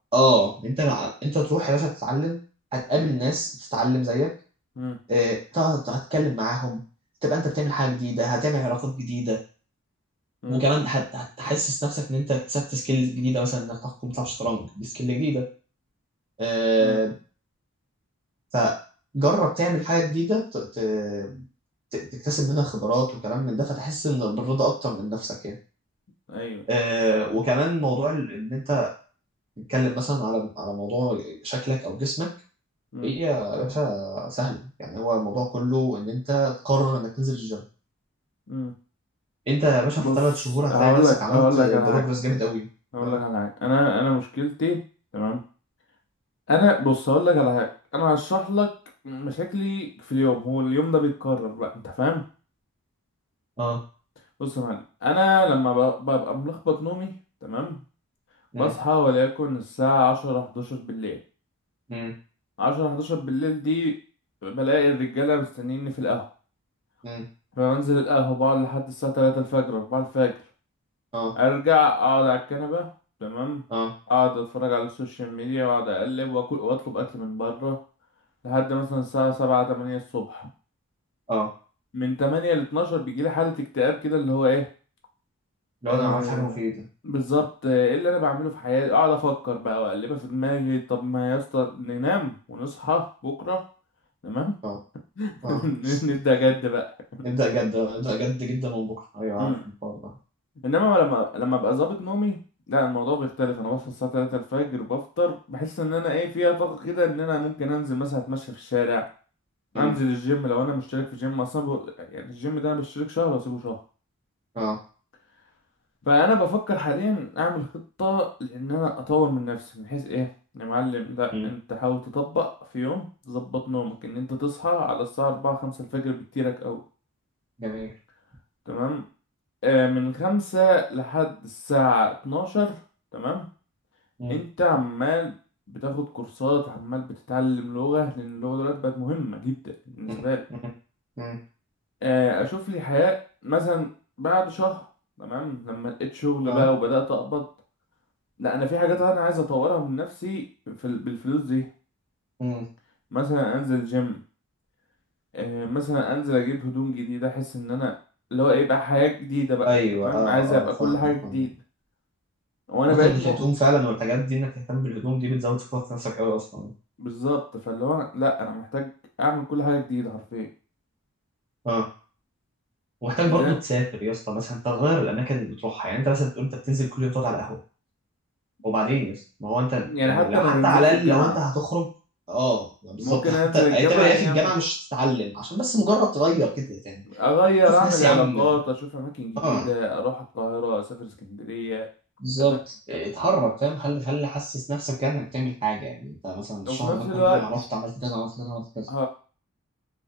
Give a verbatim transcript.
اه انت مع... انت تروح يا باشا تتعلم، هتقابل ناس تتعلم زيك، مم. آه، تقعد هتتكلم معاهم، تبقى انت بتعمل حاجه جديده، هتعمل علاقات جديده، مم. وكمان هت- هتحسس نفسك ان انت اكتسبت سكيلز جديده، مثلا انك تكون بتلعب شطرنج دي سكيل جديده. مم. آه، فجرب تعمل حاجه جديده، ت- ت- ت- تكتسب منها خبرات وكلام من ده، فتحس ان بالرضا اكتر من نفسك يعني. ايوه. آه، وكمان موضوع ال- ان انت تتكلم مثلا على على موضوع شكلك او جسمك، هي مم. يا باشا سهله يعني. هو الموضوع كله ان انت تقرر انك تنزل الجيم. مم. انت يا باشا في ثلاث بص، شهور هتلاقي هقول نفسك لك هقول عملت لك على حاجه بروجرس جامد قوي. هقول لك فاهم؟ على حاجه انا انا مشكلتي، تمام. انا بص هقول لك على حاجه، انا هشرح لك مشاكلي في اليوم، هو اليوم ده بيتكرر بقى، انت فاهم. اه. بص يا معلم، انا لما ب- ببقى ملخبط نومي، تمام، مم. بصحى وليكن الساعه عشرة حداشر بالليل. مم. عشرة حداشر بالليل دي بلاقي الرجاله مستنيني في القهوه، مم. فبنزل القهوه بقعد لحد الساعه تلاتة الفجر اربعة الفجر. اه. ارجع اقعد على الكنبه، تمام، اه. اقعد اتفرج على السوشيال ميديا واقعد اقلب واكل واطلب اكل من بره لحد مثلا الساعه سبعة تمانية الصبح. اه. من تمانية ل اتناشر بيجيلي حاله اكتئاب كده، اللي هو ايه، لو انا ما عملتش حاجه آه مفيده. بالظبط، آه، ايه اللي انا بعمله في حياتي، اقعد افكر بقى واقلبها في دماغي، طب ما يا اسطى ننام ونصحى بكره، تمام. اه. اه. نبدا جد بقى. نبدا جد، نبدا جد جدا من بكره، ايوه عارف مم. الحوار ده. انما لما لما ابقى ظابط نومي، لا الموضوع بيختلف. انا بصحى الساعه تلاتة الفجر، بفطر، بحس ان انا ايه فيها طاقه كده، ان انا ممكن انزل مثلا اتمشى في الشارع، مم. انزل الجيم لو انا مشترك في جيم اصلا، ب... يعني الجيم ده انا بشترك شهر واسيبه شهر. اه. فانا بفكر حاليا اعمل خطه لان انا اطور من نفسي، من حيث ايه يا معلم، لا مم. انت حاول تطبق في يوم تظبط نومك ان انت تصحى على الساعه اربعة خمسة الفجر بكتيرك قوي، جميل. تمام. آه من خمسة لحد الساعه اتناشر، تمام، مم. انت عمال بتاخد كورسات، عمال بتتعلم لغة، لأن اللغة دلوقتي بقت مهمة جدا مم. بالنسبة لي. مم. مم. آه، أشوف لي حياة مثلا بعد شهر، تمام، لما لقيت شغل بقى اه. وبدأت أقبض، لا أنا في حاجات أنا عايز أطورها من نفسي في ال- بالفلوس دي. مم. مثلا أنزل جيم، آه، مثلا أنزل أجيب هدوم جديدة، أحس إن أنا اللي هو إيه بقى حياة جديدة بقى، أنت ايوه. فاهم، اه. عايز اه. أبقى كل حاجة فاهمك فاهمك. جديدة. وأنا اصلا بقيت م... الهدوم فعلا والحاجات دي، انك تهتم بالهدوم دي بتزود ثقتك في نفسك قوي اصلا. بالظبط، فاللي هو أنا لا أنا محتاج أعمل كل حاجة جديدة حرفيا. اه. ومحتاج برضه زي تسافر يا اسطى، مثلا تغير الاماكن اللي بتروحها. يعني انت مثلا بتقول انت بتنزل كل يوم تقعد على القهوه، وبعدين يا اسطى ما هو انت يعني يعني حتى لو ما حتى على ننزلش الاقل لو انت الجامعة، هتخرج، اه بالظبط، ممكن حتى انزل اعتبر الجامعة يا اخي ايام، الجامعه مش تتعلم، عشان بس مجرد تغير كده يعني. اغير، شوف ناس اعمل يا عم. علاقات، اشوف اماكن اه جديدة، اروح القاهرة، اسافر اسكندرية، انت فاهم. بالظبط، اتحرك فاهم، خلي خلي حسس نفسك كده انك بتعمل حاجه. يعني انت مثلا وفي الشهر ده نفس كله انا الوقت رحت عملت كذا عملت كذا عملت كذا. ه-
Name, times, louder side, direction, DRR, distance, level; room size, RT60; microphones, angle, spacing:
voice 1, 0.1-2.4 2.7-4.3 5.1-6.8 7.2-9.4 10.5-15.5 16.4-17.1 18.5-18.8 19.1-21.4 21.9-25.6 26.7-28.9 29.7-32.3 33.0-37.6 39.5-42.7 43.0-43.2 53.6-53.8 58.5-58.7 61.9-62.1 67.0-67.2 71.1-71.4 73.7-73.9 81.3-81.5 85.8-86.9 94.6-94.8 95.4-96.0 97.2-99.5 99.8-100.1 109.7-109.9 114.5-114.8 121.3-121.5 127.6-127.9 134.2-134.4 141.2-141.4 146.5-146.7 152.4-152.7 159.6-161.4 162.9-166.7 171.6-171.9 173.0-177.6 178.6-181.9 182.3-187.0 187.8-188.5 189.4-189.7 192.2-198.9, right 1 dB, 25° right, -2 dB, 0.7 m, -25 dB
voice 2, 26.3-26.6 32.9-33.1 38.5-38.7 40.0-40.2 40.7-42.0 42.9-44.8 45.1-45.4 46.5-47.7 47.9-48.7 49.0-52.2 54.4-57.1 57.4-57.8 58.6-61.2 62.6-63.9 64.4-66.3 67.6-70.3 71.4-72.9 73.2-73.6 74.1-77.8 78.4-80.5 81.9-84.7 85.9-86.6 87.0-93.6 94.2-94.5 95.2-96.9 99.4-99.6 100.6-102.4 102.7-109.0 109.7-113.8 116.1-117.7 118.0-120.3 120.5-126.8 128.7-129.0 129.6-131.3 131.7-132.8 133.1-133.4 134.3-135.3 135.8-140.4 142.0-143.2 143.4-143.9 144.2-144.8 145.2-147.4 148.4-151.7 153.1-154.2 155.3-157.9 158.3-159.7 160.0-161.5 162.7-163.3 167.0-168.9 169.2-170.5 173.4-173.5 179.9-181.3 183.0-184.3 187.1-191.9 196.7-197.4 198.9-199.1, left 2 dB, 55° left, 3 dB, 0.5 m, -24 dB
2.5 x 2.3 x 2.5 m, 0.35 s
head